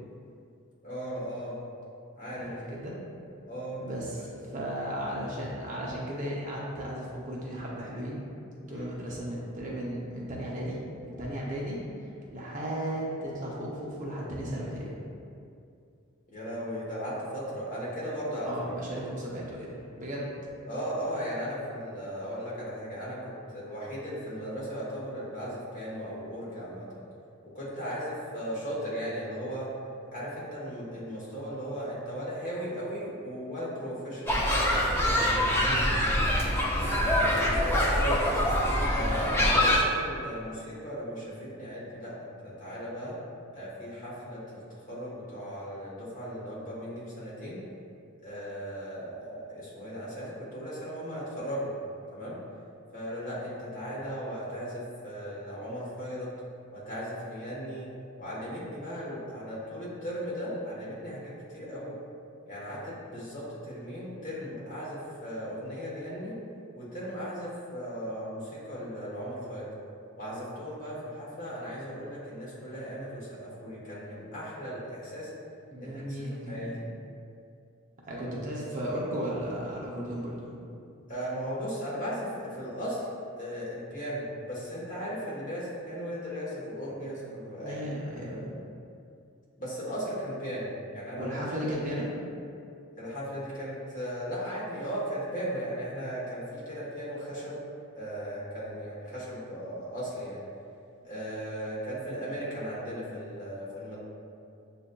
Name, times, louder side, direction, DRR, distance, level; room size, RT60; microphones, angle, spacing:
voice 1, 0.8-1.6 2.2-2.7 3.5-3.8 4.4-4.7 8.7-9.0 16.3-18.5 20.7-26.9 27.4-29.7 30.1-35.8 36.0-36.2 36.8-38.3 38.9-43.2 43.5-47.6 48.2-51.7 52.1-52.4 52.9-56.3 56.7-57.9 58.2-61.9 62.5-66.4 66.7-69.7 70.2-75.3 75.8-76.2 76.5-76.7 81.1-83.1 83.4-87.8 88.3-88.6 89.6-91.3 93.0-97.6 98.0-100.4 101.0-104.0, equal, 35° left, -7 dB, 1.0 m, -37 dB
voice 2, 2.3-3.0 3.7-8.3 8.7-11.8 12.3-15.0 18.4-20.3 35.6-36.2 75.7-76.8 78.1-80.6 87.6-88.5 91.2-92.1, equal, 35° right, -5 dB, 0.6 m, -35 dB
sound 1, 34.3-39.8, left 1 dB, 10° left, 0.3 m, -25 dB
7.1 x 2.5 x 2.2 m, 2.4 s
head